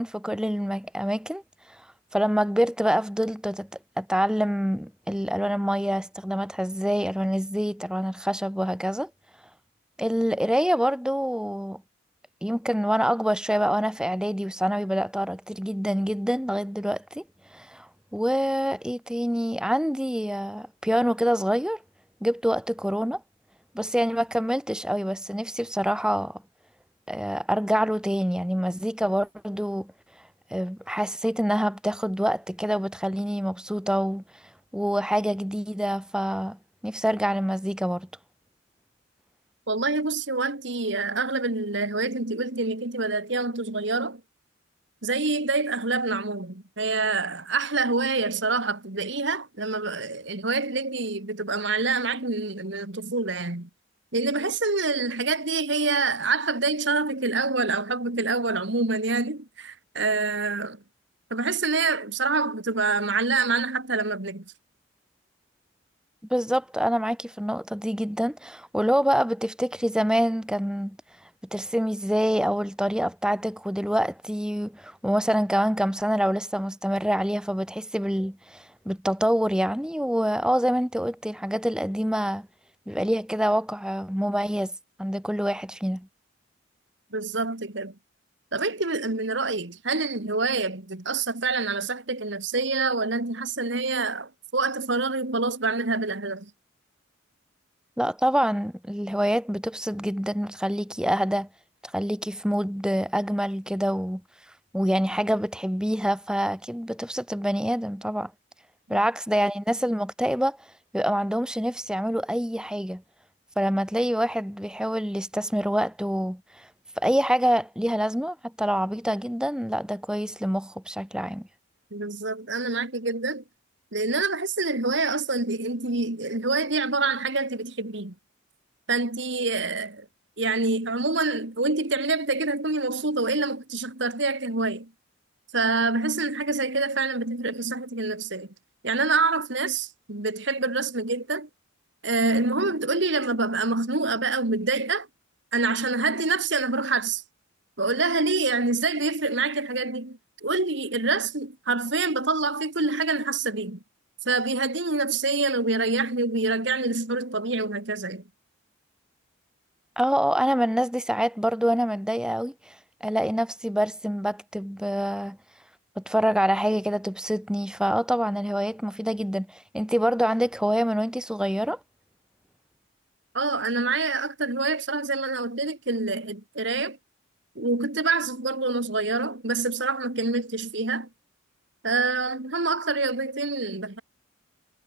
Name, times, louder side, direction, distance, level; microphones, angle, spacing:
voice 1, 0.0-1.4 2.1-3.7 4.0-9.1 10.0-11.8 12.4-17.2 17.5-21.8 22.2-23.2 23.7-26.4 27.1-29.9 30.5-34.2 34.7-38.1 66.3-71.0 71.5-82.5 82.9-84.7 85.0-86.1 98.0-101.5 101.8-104.2 104.7-108.3 108.9-110.6 110.9-113.0 113.6-116.7 117.0-121.5 160.0-162.8 163.0-165.4 166.0-171.8, equal, 5° right, 2.7 m, -26 dB
voice 2, 39.7-44.2 45.0-53.7 54.1-60.8 61.3-64.4 87.1-87.9 88.5-96.5 121.9-123.4 123.9-128.1 128.9-130.1 130.4-134.9 135.5-138.5 138.8-141.5 142.0-145.1 145.5-147.2 147.8-153.8 154.3-158.2 173.3-177.0 177.6-181.1 181.8-184.0, right 3 dB, 60° right, 2.0 m, -26 dB
head